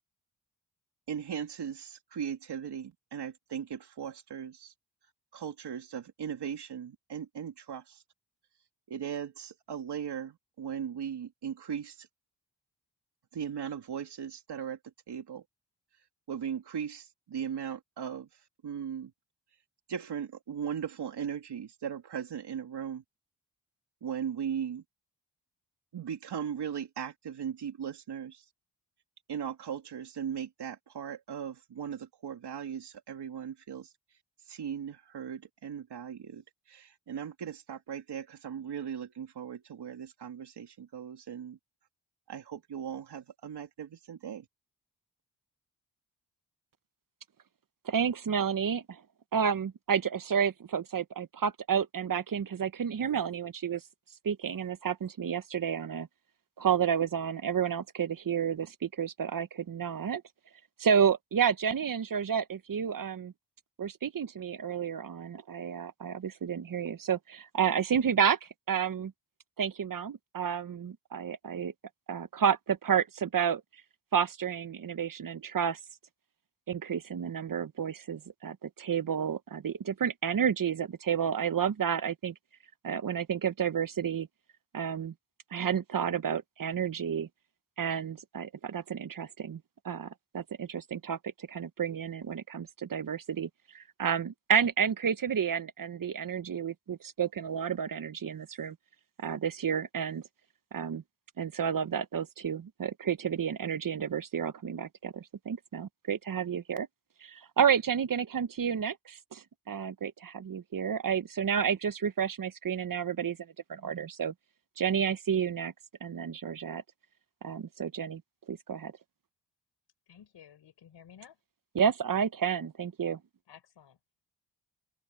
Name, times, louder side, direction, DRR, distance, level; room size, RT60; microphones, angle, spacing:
voice 1, 1.1-4.7 5.3-8.0 8.9-12.1 13.3-14.8 15.1-15.4 16.3-19.1 19.9-23.0 24.0-24.8 25.9-28.4 29.3-33.9 34.5-41.6 42.3-44.5, right 8 dB, 70° right, 3.1 m, -38 dB
voice 2, 47.8-49.0 49.3-53.8 54.2-56.1 56.6-60.2 60.8-63.3 63.8-69.1 69.6-71.7 72.1-73.6 74.1-75.8 76.7-82.3 82.8-84.3 84.7-85.1 85.5-87.3 87.8-93.5 93.7-98.8 99.2-100.2 100.7-101.0 101.4-106.9 107.2-113.4 113.7-114.3 114.8-115.7 116.0-116.8 117.4-118.2 118.5-118.9 121.7-123.2, right 7 dB, 50° right, 1.2 m, -30 dB
voice 3, 120.1-121.4 123.5-124.0, left 8 dB, 75° left, 4.9 m, -54 dB
open air
supercardioid pair, 50°, 42 cm